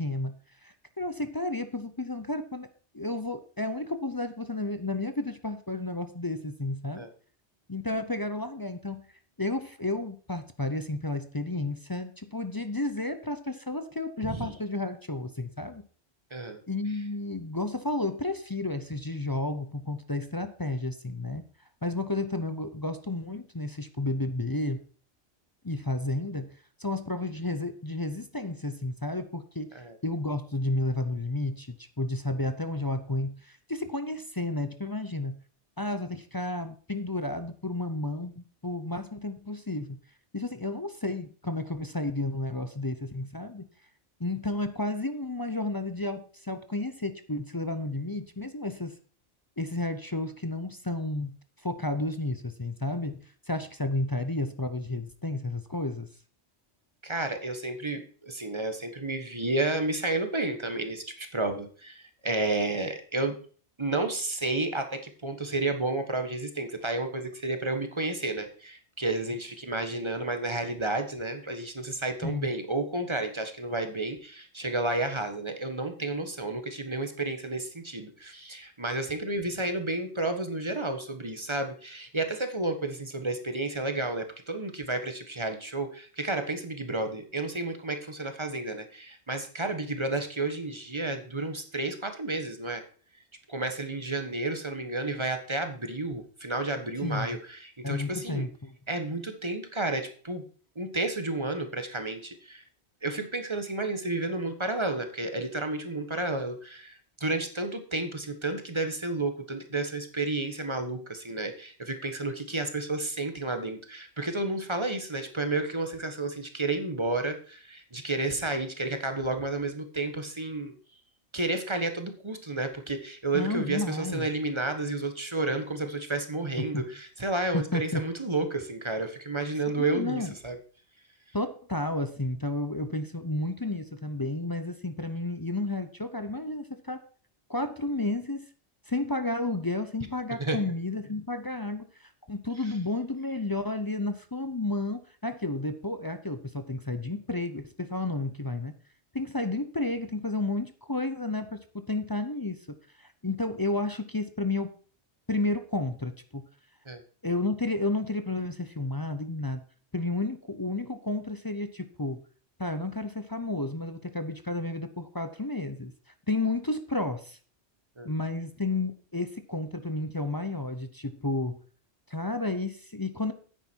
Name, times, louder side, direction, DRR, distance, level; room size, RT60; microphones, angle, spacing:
voice 1, 0.0-2.7 2.9-7.1 7.7-9.1 9.4-15.8 16.7-21.4 21.8-24.8 25.6-29.7 30.0-35.4 35.8-40.0 40.3-43.7 44.2-48.9 49.6-51.4 51.6-56.1 72.2-72.5 97.0-97.4 97.8-98.7 123.3-124.3 126.6-126.9 127.5-128.1 129.8-130.3 131.3-137.0 137.5-138.4 138.9-148.7 149.1-152.7 153.0-154.7 155.3-156.5 157.2-159.6 159.9-162.2 162.6-165.9 166.3-167.4 168.0-171.6 172.1-173.3, left 2 dB, 20° left, 8 dB, 0.7 m, -32 dB
voice 2, 16.3-16.6 29.7-30.0 57.0-63.4 63.8-92.8 93.5-98.4 98.9-100.4 100.7-102.6 103.0-120.7 121.3-130.6 140.4-140.6 156.8-157.0 168.0-168.1, right 2 dB, 25° right, 6 dB, 1.3 m, -31 dB
9.5 x 9.4 x 4.6 m, 0.41 s
omnidirectional pair, 1.2 m